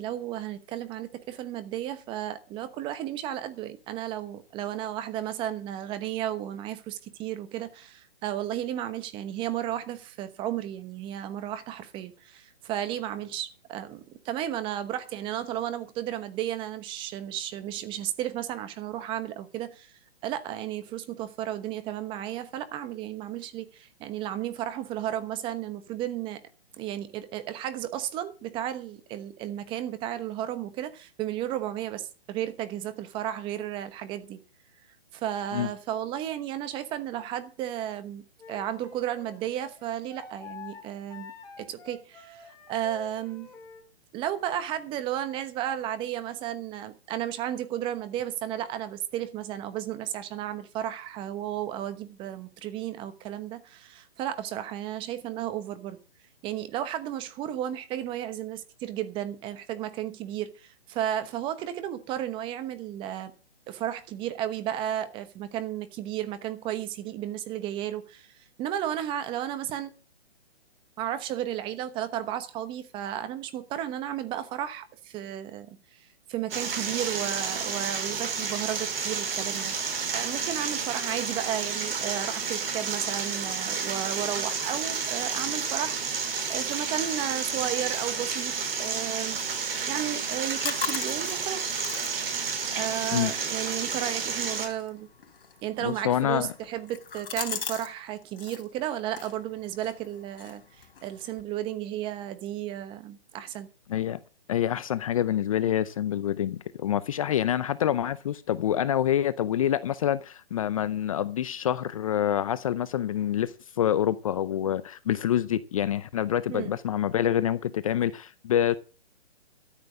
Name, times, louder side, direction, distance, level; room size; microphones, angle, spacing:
voice 1, 0.0-26.4 26.8-34.4 35.1-41.3 41.6-43.5 44.1-56.0 56.4-63.3 63.7-69.9 71.0-79.8 80.1-89.4 89.9-91.7 92.7-95.1 95.6-103.7 116.5-116.8, right 11 dB, 15° right, 1.0 m, -33 dB
Wind instrument woodwind instrument, 38.4-43.8, left 6 dB, 10° left, 3.5 m, -47 dB
sound 1, 76.5-94.7, right 5 dB, 65° right, 4.6 m, -31 dB
sound 2, 90.2-97.9 98.2-98.7 99.1-101.4, left 6 dB, 65° left, 3.3 m, -40 dB
voice 2, 95.8-96.5 103.9-104.2 104.5-118.8, left 10 dB, 35° left, 0.6 m, -26 dB
13.5 x 7.6 x 7.3 m
hypercardioid pair, 150°, 31 cm